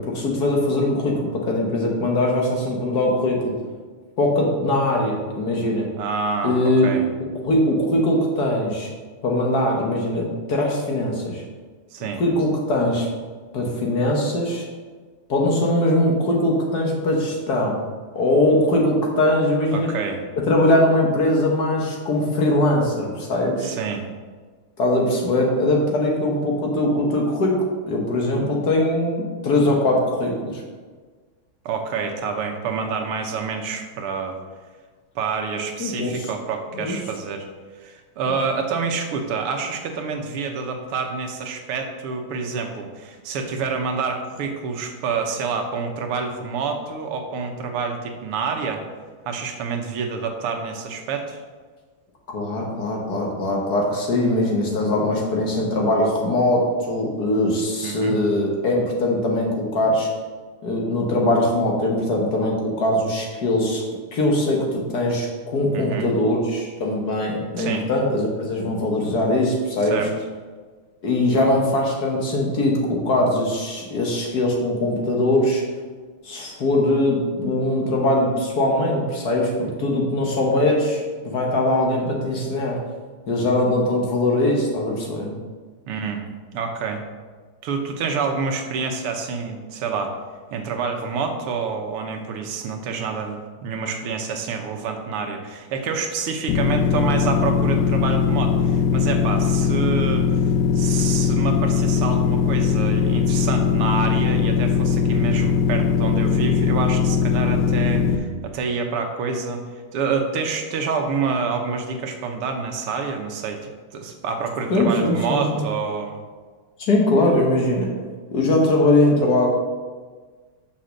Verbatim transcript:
Porque se tu estiveres a fazer um currículo para cada empresa que mandares, vais estar sempre a mudar o currículo. Foca-te na área, imagina. Ah, ok. Uh, o, currículo, o currículo que tens para mandar, imagina, terás de finanças. Sim. O currículo que tens para finanças pode não ser o mesmo currículo que tens para gestão. Ou o currículo que tens, imagina, okay. a trabalhar numa empresa mais como freelancer, percebes? Sim. Estás a perceber? Adaptar aqui um pouco o teu, o teu currículo. Eu, por exemplo, tenho três ou quatro currículos. Ok, está bem. Para mandar mais ou menos para, para a área específica Isso. ou para o que queres Isso. fazer. Uh, então, escuta, achas que eu também devia de adaptar nesse aspecto? Por exemplo, se eu estiver a mandar currículos para, sei lá, para um trabalho remoto ou para um trabalho tipo na área, achas que também devia de adaptar nesse aspecto? Claro, claro, claro, claro, claro que sim. Imagina, se tens alguma experiência em trabalho remoto, se uhum. é importante também colocares no trabalho remoto, é importante também colocares os skills que eu sei que tu tens com uhum. computadores também. É sim. importante, as empresas vão valorizar isso, percebes? Certo. E já não faz tanto sentido colocar esses, esses skills com computadores se for um trabalho pessoalmente, percebes? Porque tudo o que não souberes vai estar lá alguém para te ensinar. Eles já não dão tanto valor a isso, estás a perceber? Uhum. Ok. Tu, tu tens alguma experiência assim, sei lá, em trabalho remoto ou, ou nem por isso? Não tens nada, nenhuma experiência assim relevante na área? É que eu especificamente estou mais à procura de trabalho remoto. Mas é pá, se... se me aparecesse alguma coisa interessante na área e até fosse aqui mesmo perto de onde eu vivo, eu acho que se calhar até, até ia para a coisa. Uh, tens tens alguma, algumas dicas para me dar nessa área? Não sei, tipo, à procura de trabalho sim, remoto? Sim. Ou... sim, claro, imagina. Eu já trabalhei em trabalho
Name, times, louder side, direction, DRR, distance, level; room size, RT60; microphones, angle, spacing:
voice 1, 0.0-3.5 4.2-5.9 6.4-6.9 7.4-8.9 9.2-11.4 12.2-13.1 13.5-14.7 15.3-17.8 18.1-19.9 20.4-23.7 24.8-27.6 27.9-30.6 35.8-36.3 36.7-37.0 52.3-60.1 60.6-63.8 64.1-70.0 71.0-75.6 76.2-82.8 83.3-85.3 114.7-115.7 116.8-117.9 118.3-119.5, left 1 dB, 50° left, 0 dB, 1.6 m, -21 dB
voice 2, 6.0-7.1 11.9-12.2 19.7-20.2 23.6-24.0 31.7-34.4 35.2-37.5 37.8-48.8 49.3-51.4 57.8-58.2 65.7-66.1 67.6-67.9 69.9-70.1 85.9-86.2 86.5-87.0 87.6-90.1 90.5-100.4 100.7-109.6 109.9-116.2, right 5 dB, 85° right, 4 dB, 1.8 m, -27 dB
sound 1, 96.5-108.1, left 6 dB, 75° left, 1.5 m, -20 dB
6.0 x 5.8 x 6.3 m, 1.5 s
omnidirectional pair, 2.4 m